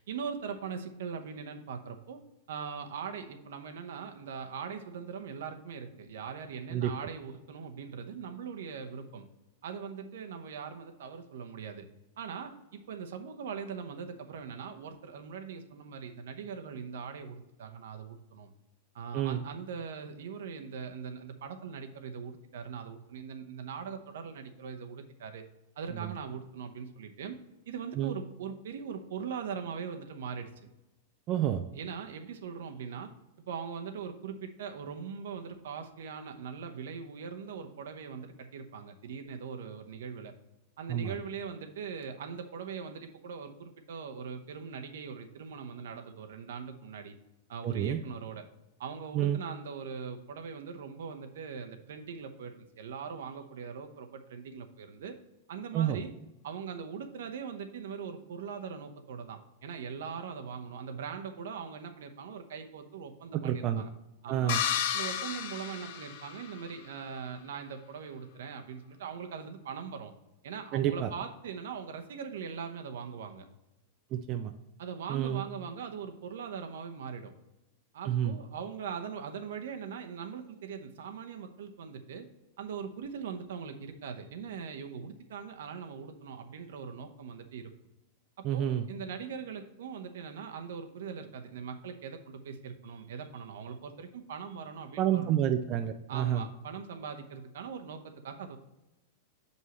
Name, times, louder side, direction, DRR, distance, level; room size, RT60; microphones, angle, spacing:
voice 1, 0.0-2.2 2.5-9.2 9.6-11.8 12.2-12.5 12.9-18.5 18.9-25.4 25.8-27.4 27.7-30.5 31.7-33.1 33.5-40.3 40.8-47.2 47.5-48.4 48.8-55.1 55.5-56.1 56.4-63.9 64.2-64.5 64.9-70.1 70.4-73.4 74.8-77.3 77.9-82.3 82.6-87.7 88.5-95.3 96.1-98.6, right 6 dB, 70° right, 6 dB, 0.9 m, -41 dB
voice 2, 31.3-31.6 40.9-41.1 47.6-48.0 49.1-49.4 55.7-56.0 63.3-63.8 64.3-64.6 70.7-71.1 74.1-74.5 75.1-75.4 78.1-78.4 88.4-88.9 95.0-96.4, right 11 dB, 25° right, 7 dB, 0.3 m, -29 dB
sound 1, 64.5-66.7, left 9 dB, 45° left, 0.6 m, -32 dB
8.0 x 5.4 x 3.0 m, 0.97 s
supercardioid pair, 180°, 0 cm